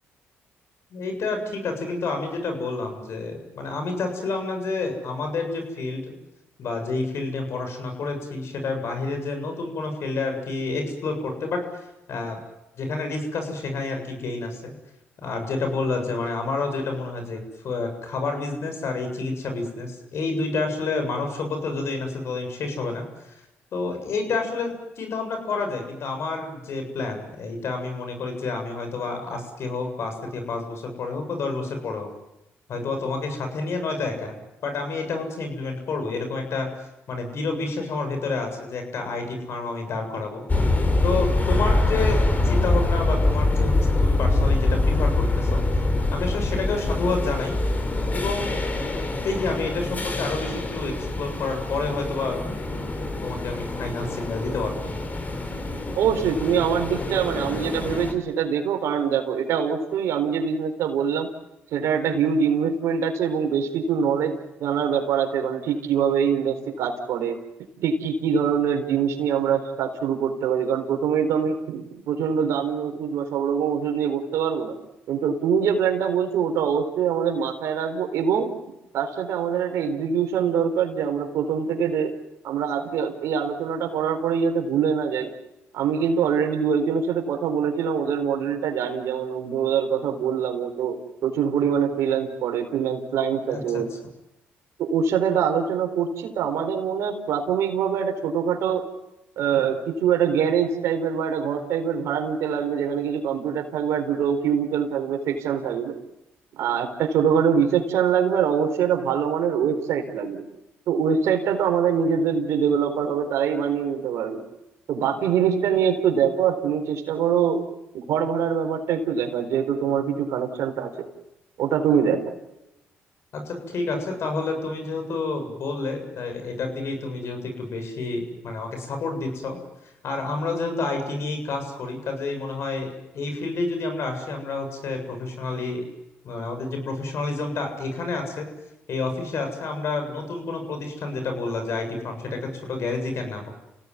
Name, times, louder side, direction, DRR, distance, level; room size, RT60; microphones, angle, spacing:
voice 1, 0.9-6.1 6.6-11.6 12.1-12.4 12.8-14.7 15.2-23.4 23.7-32.1 32.7-36.7 37.1-40.4 41.0-42.2 42.4-45.6 46.1-47.6 48.1-48.6 49.2-52.4 53.2-54.9 93.5-93.6 123.3-129.6 130.0-132.9 133.1-135.8 136.2-138.5 138.9-143.5, left 3 dB, 65° left, 5 dB, 7.6 m, -29 dB
sound 1, 40.5-58.1, left 2 dB, 35° left, 4.8 m, -24 dB
voice 2, 56.0-61.3 61.7-67.4 67.8-74.7 75.1-78.5 78.9-82.1 82.4-85.3 85.7-93.9 94.8-98.9 99.4-106.0 106.6-110.4 110.9-114.4 114.9-117.6 117.9-121.1 121.6-122.2, right 7 dB, 75° right, 5 dB, 4.4 m, -24 dB
29.0 x 17.5 x 9.9 m, 0.93 s
supercardioid pair, 65°, 5 cm